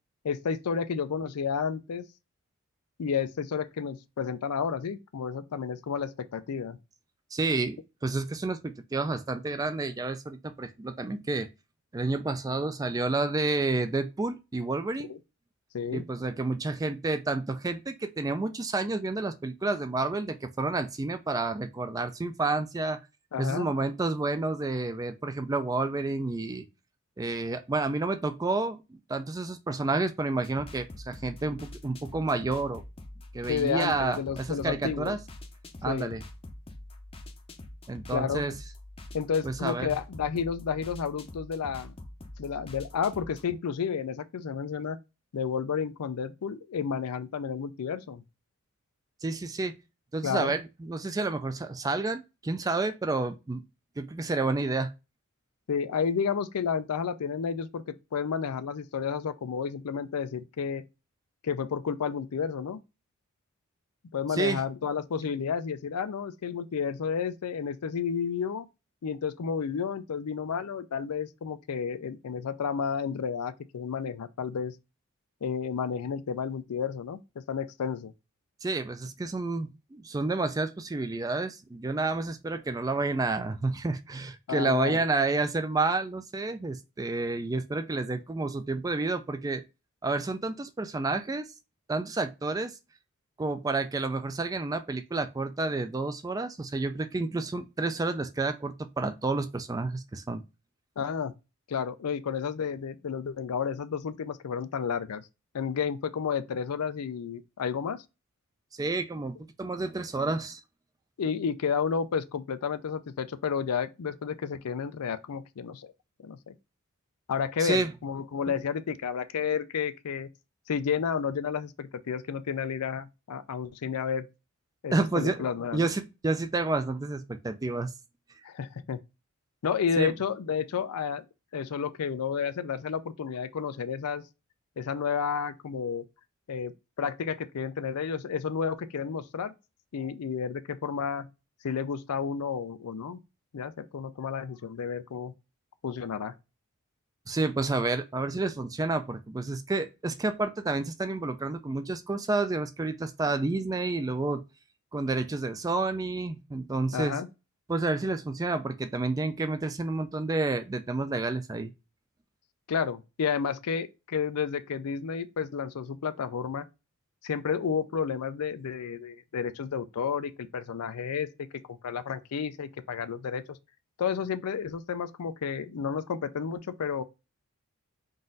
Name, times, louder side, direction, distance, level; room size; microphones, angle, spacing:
voice 1, 0.2-2.0 3.0-6.8 15.1-15.2 15.7-16.1 23.3-23.7 33.5-35.2 35.9-36.1 38.1-38.4 39.1-42.0 42.4-45.0 45.3-48.2 50.2-50.5 55.7-60.8 61.4-62.8 64.1-68.7 69.0-74.7 75.4-77.2 77.5-78.1 84.5-85.0 101.0-101.3 101.7-105.2 105.5-108.0 111.2-115.9 116.2-116.5 117.3-120.3 120.7-124.3 124.8-125.9 128.4-129.0 129.6-131.3 131.5-134.2 134.8-136.0 136.5-136.7 137.0-139.5 139.9-141.3 141.6-143.2 143.5-145.3 145.8-146.3 156.9-157.3 162.7-166.6 167.2-171.3 171.7-173.6 174.0-177.0, left 6 dB, 85° left, 0.4 m, -31 dB
voice 2, 7.3-11.5 11.9-15.1 15.9-23.0 23.4-26.7 27.2-32.8 33.3-35.2 35.8-36.2 37.9-38.5 39.4-39.9 49.2-49.7 50.1-53.6 54.0-54.9 64.3-64.6 78.6-89.6 90.0-91.5 91.9-92.8 93.4-100.4 108.7-110.6 117.6-117.9 124.9-125.4 125.7-127.9 130.0-130.1 147.3-154.4 154.9-157.2 157.7-161.7, right 3 dB, 15° right, 0.3 m, -30 dB
sound 1, 30.4-43.5, left 1 dB, 25° left, 0.6 m, -45 dB
3.9 x 2.5 x 3.8 m
head